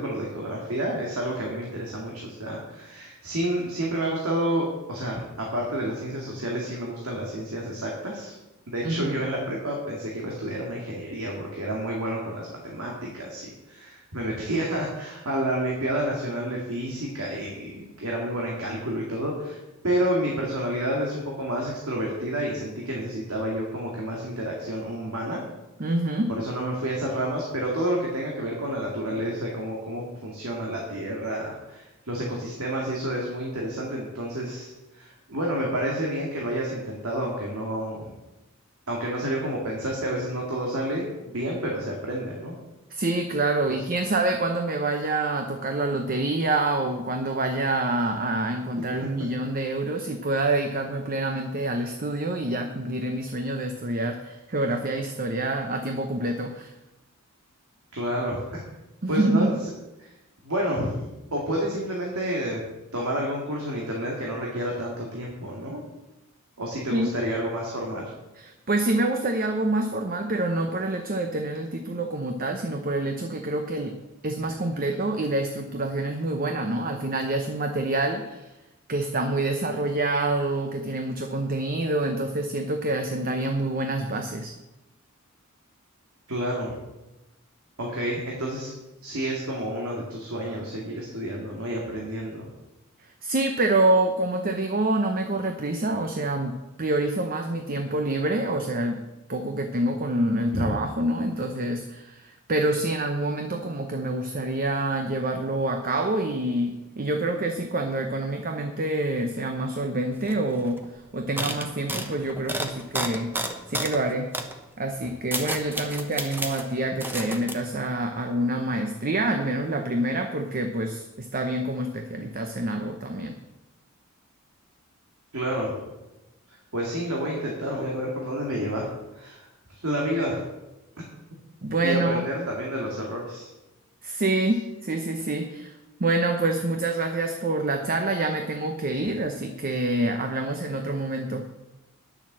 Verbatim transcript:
con la discografía, es algo que a mí me interesa mucho, o sea, sim siempre me ha gustado, o sea, aparte de las ciencias sociales, sí me gustan las ciencias exactas. De hecho, yo Ujú. en la prepa pensé que iba a estudiar una ingeniería porque era muy bueno con las matemáticas y me metí a a la Olimpiada Nacional de Física y era muy buena en cálculo y todo, pero mi personalidad es un poco más extrovertida y sentí que necesitaba yo como que más interacción humana. Por Ujú. eso no me fui a esas ramas, pero todo lo que tenga que ver con la naturaleza y cómo cómo funciona la tierra, los ecosistemas y eso es muy interesante. Entonces, bueno, me parece bien que lo hayas intentado, aunque no aunque no salió como pensaste, a veces no todo sale bien, pero se aprende, ¿no? Sí, claro, y quién sabe cuándo me vaya a tocar la lotería o cuándo vaya a, a encontrar un millón de euros y pueda dedicarme plenamente al estudio y ya cumpliré mi sueño de estudiar geografía e historia a tiempo completo. Claro. Pues no s bueno, o puedes simplemente tomar algún curso en Internet que no requiera tanto tiempo, ¿no? ¿O sí te Sí. gustaría algo más formal? Pues sí me gustaría algo más formal, pero no por el hecho de tener el título como tal, sino por el hecho que creo que es más completo y la estructuración es muy buena, ¿no? Al final ya es un material que está muy desarrollado, que tiene mucho contenido, entonces siento que asentaría muy buenas bases. Claro. Okey, entonces sí es como uno de tus sueños seguir estudiando, ¿no? Y aprendiendo. Sí, pero como te digo, no me corre prisa, o sea, priorizo más mi tiempo libre, o sea, el poco que tengo con el trabajo, ¿no? Entonces, pero sí, en algún momento como que me gustaría llevarlo a cabo y, y yo creo que sí, cuando económicamente sea más solvente o, o tenga más tiempo, pues yo creo que sí que, sí que lo haré. Así que bueno, yo también te animo a ti a que te metas a alguna maestría, al menos la primera, porque pues está bien como especializarse en algo también. Claro. Pues sí, lo voy a intentar, voy a ver por dónde me lleva la vida y Bueno, aprender también de los errores. sí, sí, sí, sí. Bueno, pues muchas gracias por la charla, ya me tengo que ir, así que hablamos en otro momento.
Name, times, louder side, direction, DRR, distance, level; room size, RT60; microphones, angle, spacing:
voice 1, 0.0-8.4 8.7-19.6 19.8-25.4 26.3-34.7 35.0-38.1 38.9-42.6 43.7-43.8 48.9-49.1 57.9-58.6 59.1-59.6 60.0-60.1 60.4-62.6 62.9-65.8 66.6-68.1 86.3-86.8 87.8-88.7 89.0-92.5 100.5-100.7 125.3-125.8 126.5-128.9 129.1-129.5 129.8-130.5 131.8-133.5, right 1 dB, 90° right, -2 dB, 2.2 m, -29 dB
voice 2, 8.8-9.2 25.8-26.3 42.9-56.7 59.0-59.6 66.9-67.1 68.4-74.0 74.2-78.5 78.9-84.5 93.2-99.0 99.3-113.3 113.7-114.3 114.8-123.4 131.6-132.3 134.0-135.7 136.0-141.5, right 2 dB, 40° right, 5 dB, 0.8 m, -27 dB
sound 1, 110.3-110.4 110.6-110.9 111.4-114.0 114.3-114.5 115.0-116.7 117.0-117.5, right 1 dB, 10° right, 0.9 m, -31 dB
10.0 x 7.0 x 7.4 m, 1.0 s
head